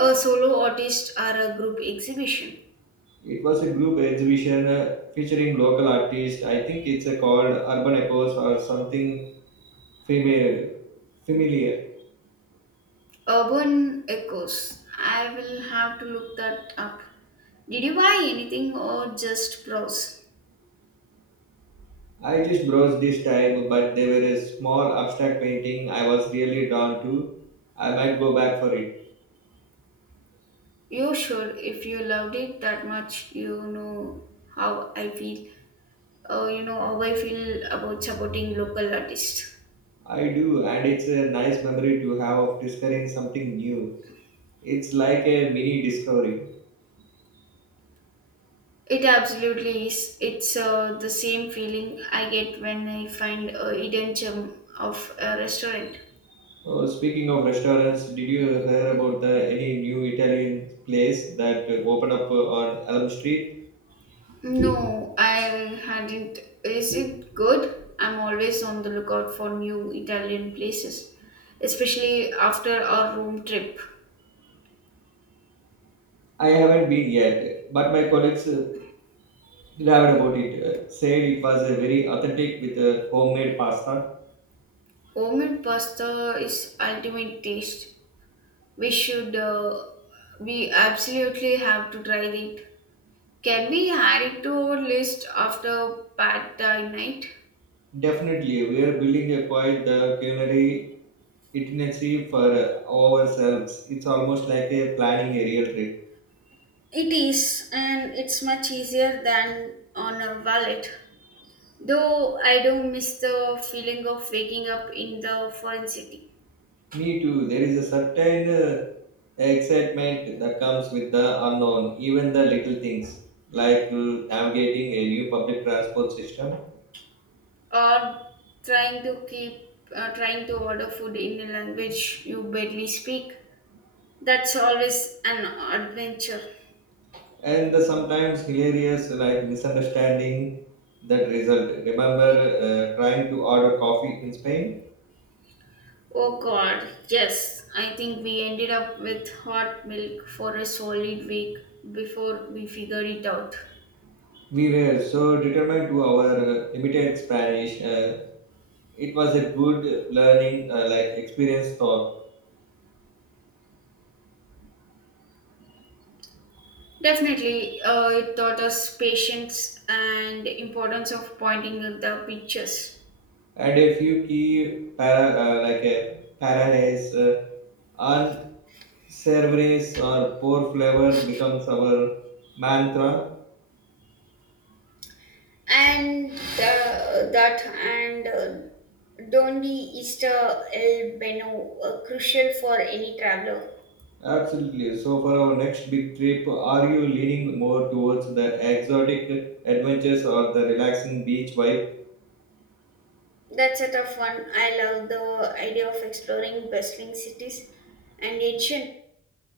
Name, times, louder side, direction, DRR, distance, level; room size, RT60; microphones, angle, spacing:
voice 1, 0.0-2.5 13.3-17.1 17.7-20.1 30.9-34.1 34.5-35.4 36.2-39.5 48.9-56.0 64.4-66.3 66.6-71.0 71.6-73.9 85.1-87.9 88.8-89.8 90.1-92.5 93.4-95.9 96.2-97.3 106.9-111.0 111.8-116.0 116.9-117.0 123.0-123.1 126.9-127.0 127.7-128.2 128.6-129.5 129.9-133.2 134.2-136.5 137.1-137.2 146.1-151.5 151.8-153.7 167.0-172.9 178.7-178.8 181.1-181.2 185.7-188.6 189.2-193.6 203.5-207.6 208.2-208.9, right 2 dB, 30° right, 4 dB, 2.5 m, -25 dB
voice 2, 3.2-9.2 10.1-10.7 11.3-11.8 22.2-27.3 27.8-28.9 40.1-43.9 44.6-46.4 56.6-63.4 64.6-64.7 66.9-67.0 76.4-78.7 79.8-84.0 97.9-100.8 101.5-105.9 116.9-118.8 119.4-123.1 123.5-126.6 137.4-140.5 141.0-144.7 154.5-158.2 159.0-162.0 173.6-177.4 178.0-178.4 179.1-182.1 182.6-183.3 194.2-201.8, right 4 dB, 85° right, 1 dB, 1.4 m, -22 dB
13.5 x 4.9 x 4.0 m, 0.66 s
cardioid pair, 45°, 30 cm